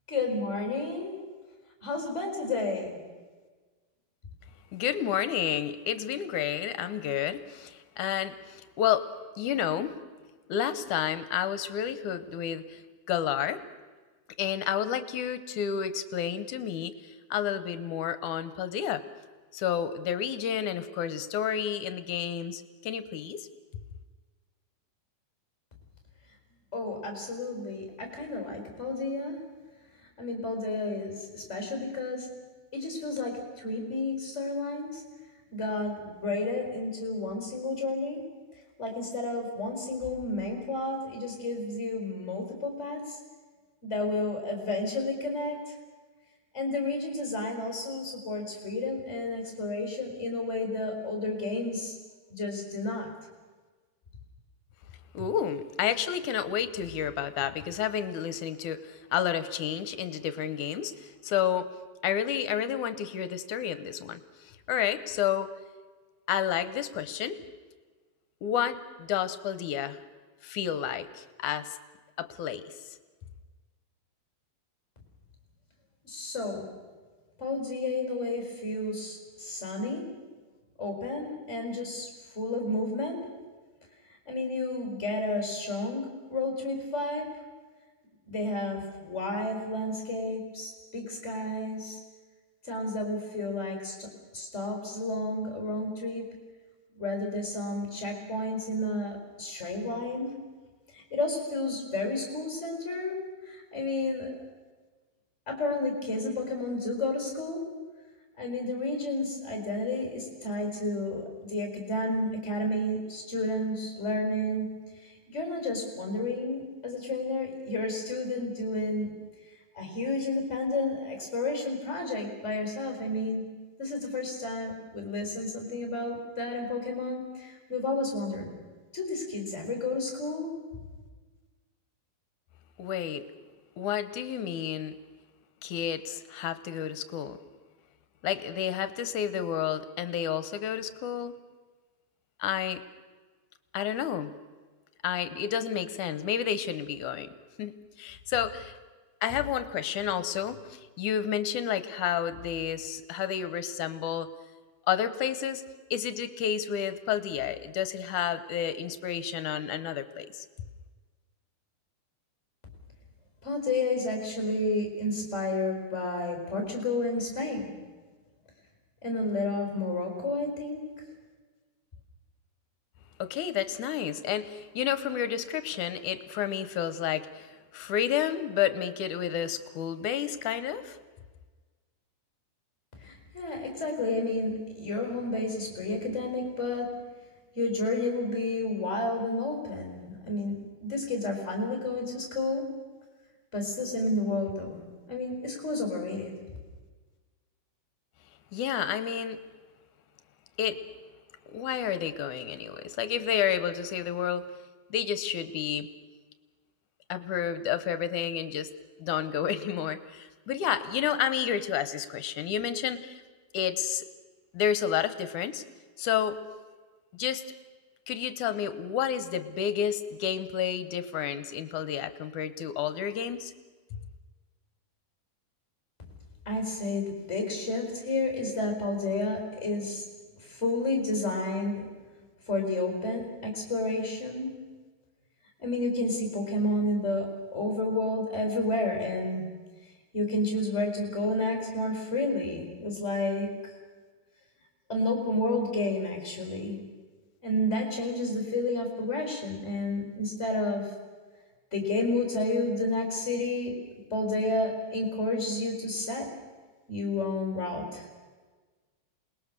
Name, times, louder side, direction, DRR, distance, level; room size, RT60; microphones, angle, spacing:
voice 1, 0.1-1.1 1.8-3.0 26.7-29.4 30.2-32.3 32.7-35.0 35.5-38.2 38.8-43.2 43.8-45.6 46.5-51.9 52.3-53.1 76.0-76.7 77.4-80.0 80.8-82.1 82.3-83.2 84.3-87.3 88.3-92.0 92.6-94.1 94.3-96.3 96.9-100.3 100.9-103.2 103.5-104.3 105.5-107.6 108.4-114.7 115.0-119.1 119.7-123.5 123.8-128.6 128.9-130.5 163.4-167.7 169.0-170.8 183.0-186.9 187.5-192.6 193.5-194.8 195.1-196.3 226.4-230.1 230.4-231.9 232.5-234.5 235.6-239.4 240.1-243.5 244.9-246.8 247.4-250.9 251.7-253.8 254.1-256.3 256.9-258.0, left 2 dB, 20° left, 3 dB, 4.8 m, -31 dB
voice 2, 4.7-10.0 10.5-12.8 13.1-13.6 14.4-19.0 19.5-23.5 55.1-61.7 62.0-64.2 64.7-65.5 66.3-67.4 68.4-70.0 70.4-71.8 72.2-72.6 132.8-133.3 133.8-135.0 135.6-137.4 138.2-141.3 142.4-142.8 143.7-144.3 145.0-147.3 147.6-148.8 149.2-154.3 154.9-155.6 155.9-160.5 173.2-177.5 177.7-181.0 198.5-199.4 200.6-200.8 201.5-204.5 204.9-205.9 207.1-208.7 209.0-213.2 213.5-214.1 214.5-215.6 216.0-216.4 217.1-217.4 218.1-223.5, left 9 dB, 75° left, 13 dB, 2.3 m, -30 dB
27.5 x 20.0 x 6.7 m, 1.4 s
omnidirectional pair, 3.6 m